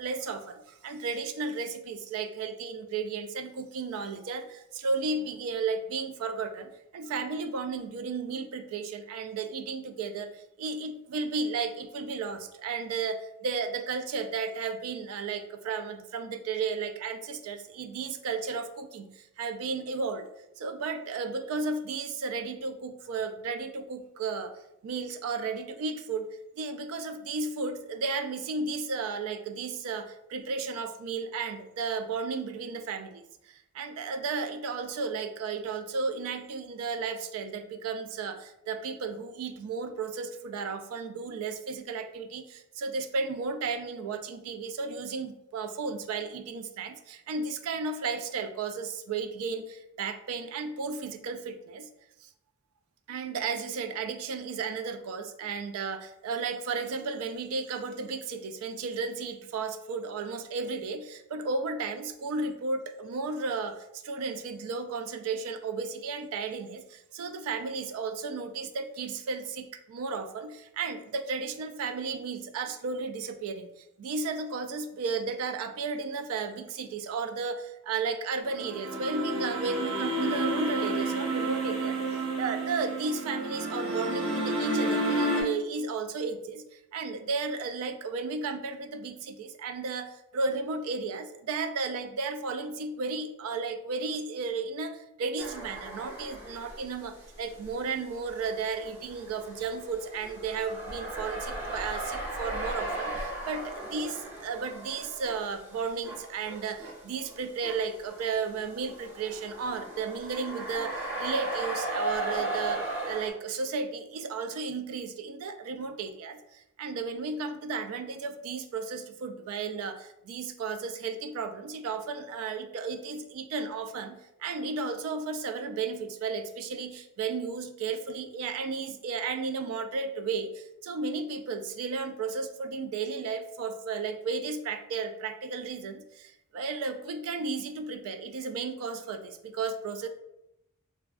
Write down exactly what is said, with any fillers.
less often. And traditional recipes like healthy ingredients and cooking knowledge are slowly be, uh, like being forgotten. And family bonding during meal preparation and uh, eating together, it, it will be like it will be lost. And uh, the the culture that have been uh, like from from the tra- like ancestors, i- these culture of cooking have been evolved. So but uh, because of these ready to cook for ready to cook uh, meals or ready to eat food, they, because of these foods they are missing this uh, like this uh, preparation of meal and the bonding between the families. And uh, the it also like uh, it also inactive in the lifestyle that becomes uh, the people who eat more processed food are often do less physical activity, so they spend more time in watching tvs or using uh, phones while eating snacks. And this kind of lifestyle causes weight gain, back pain, and poor physical fitness. And as you said, addiction is another cause. And uh, uh, like for example, when we take about the big cities, when children eat fast food almost every day, but over time school report more uh, students with low concentration, obesity, and tiredness. So the families also notice that kids fell sick more often, and the traditional family meals are slowly disappearing. These are the causes uh, that are appeared in the fa- big cities or the uh, like urban areas. When we come when we come to the rural areas or remote areas, the, the these families are bonding with each other uh, is also exist. And they're uh, like when we compare with the big cities and the ro- remote areas, they're uh, like they're falling sick very uh, like very uh, in a reduced manner, not is not in a mo- like more and more uh, they're eating of junk foods and they have been falling sick uh, sick for more often. But these uh, but these uh, bondings and uh, these prepare like uh, pre- uh, meal preparation or the mingling with the relatives or uh, the uh, like society is also increased in the remote areas. And when we come to the advantage of these processed food, while uh, these causes healthy problems, it often uh, it, it is eaten often, and it also offers several benefits, well especially when used carefully, yeah, and is yeah, and in a moderate way. So many people rely on processed food in daily life for, for like various practical practical reasons. Well, uh, quick and easy to prepare, it is a main cause for this, because processed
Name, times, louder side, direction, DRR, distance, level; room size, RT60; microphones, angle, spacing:
voice 1, 0.0-20.3 20.6-24.5 24.8-26.3 26.6-51.9 52.2-52.3 53.1-140.1, right 4 dB, 75° right, 9 dB, 0.3 m, -34 dB
sound 1, 78.4-85.4, right 2 dB, 55° right, 0.9 m, -30 dB
sound 2, 95.4-96.9 97.2-113.3, right 2 dB, 10° right, 0.5 m, -37 dB
3.3 x 2.1 x 2.3 m, 0.84 s
head